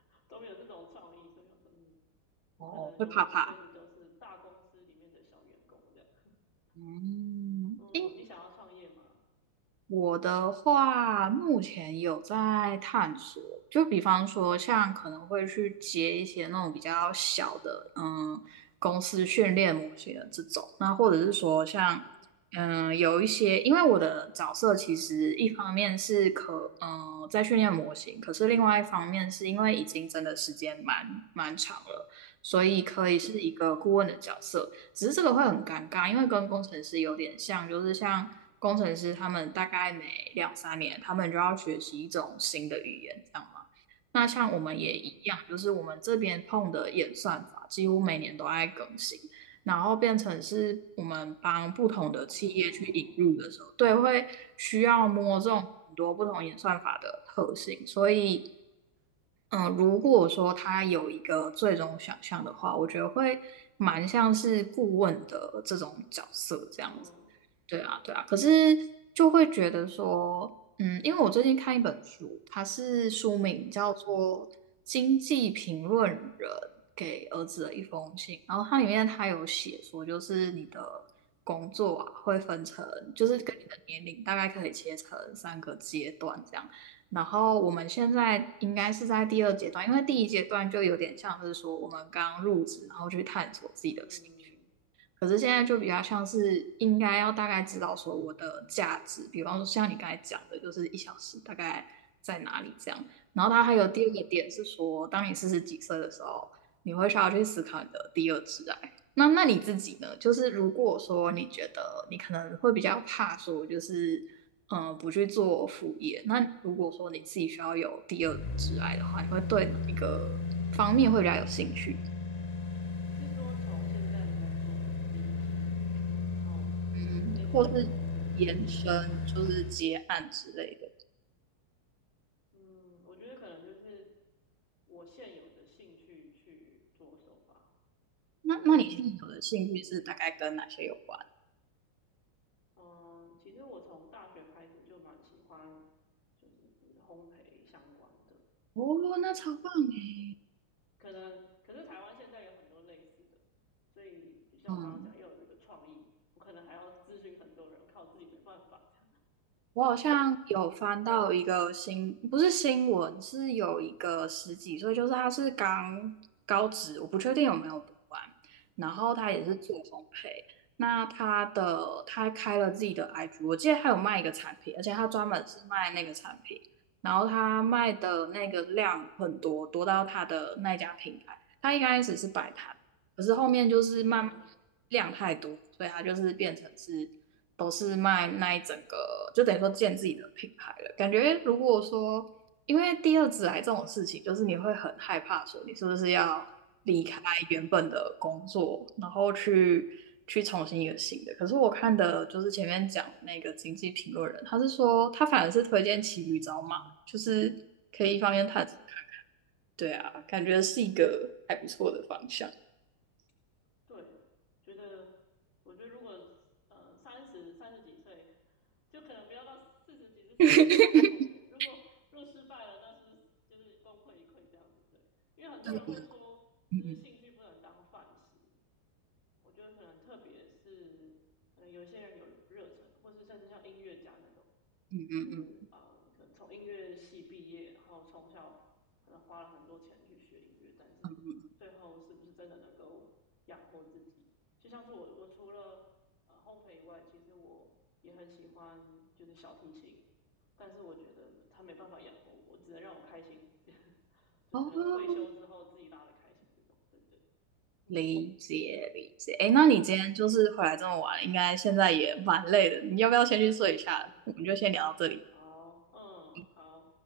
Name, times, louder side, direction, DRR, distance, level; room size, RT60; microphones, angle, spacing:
voice 1, 0.0-2.0 2.6-6.3 7.8-9.2 21.8-22.3 44.8-45.3 52.0-53.2 55.3-55.6 66.8-67.3 73.6-73.9 83.2-83.6 93.9-94.7 103.7-104.4 123.1-125.7 126.3-126.8 127.3-129.0 132.5-134.1 134.9-136.7 137.0-137.7 138.5-139.0 139.7-140.0 142.8-145.8 146.4-148.4 149.3-149.5 150.3-150.4 151.0-153.4 153.9-156.1 156.4-159.1 159.8-160.0 160.8-161.1 169.2-169.6 174.9-175.4 182.4-182.7 184.0-184.5 196.9-197.4 208.3-208.8 213.9-214.2 214.6-215.1 215.6-216.3 216.7-218.6 218.9-223.2 223.5-225.0 225.4-226.4 226.8-228.3 229.4-231.1 231.6-234.3 235.1-238.6 239.0-241.2 241.6-243.0 243.5-244.0 244.6-245.8 246.3-247.7 248.0-250.0 250.6-256.6 256.9-257.2 257.9-258.0 259.6-259.9 264.0-264.1 265.3-266.9, left 2 dB, 65° left, 2 dB, 4.8 m, -53 dB
voice 2, 2.6-3.5 6.8-8.1 9.9-22.0 22.5-38.3 38.6-43.6 44.1-55.7 56.0-58.4 59.5-67.0 67.7-68.9 69.2-70.5 70.8-74.5 74.9-76.7 77.0-81.0 81.5-83.6 83.9-94.2 95.2-101.9 102.3-103.1 103.4-106.5 106.9-108.8 109.2-114.2 114.7-120.4 120.7-122.0 126.9-127.9 128.4-130.8 138.4-141.2 148.8-150.3 154.7-155.0 159.8-166.2 166.5-167.8 168.1-168.3 168.8-170.4 170.8-176.6 177.0-181.4 181.6-182.7 183.2-184.3 184.9-187.1 187.6-192.3 192.7-196.5 196.9-199.9 200.3-207.6 207.9-209.2 209.8-212.5 220.4-221.3 225.7-225.8 226.7-227.0 234.9-235.4 241.0-241.4 254.5-255.3 257.9-264.1 264.4-265.2, right 10 dB, 80° right, 15 dB, 1.8 m, -29 dB
sound 1, 118.2-129.8 130.2-130.3, left 4 dB, 25° left, 1.0 m, -34 dB
24.0 x 18.5 x 7.9 m, 0.98 s
omnidirectional pair, 2.3 m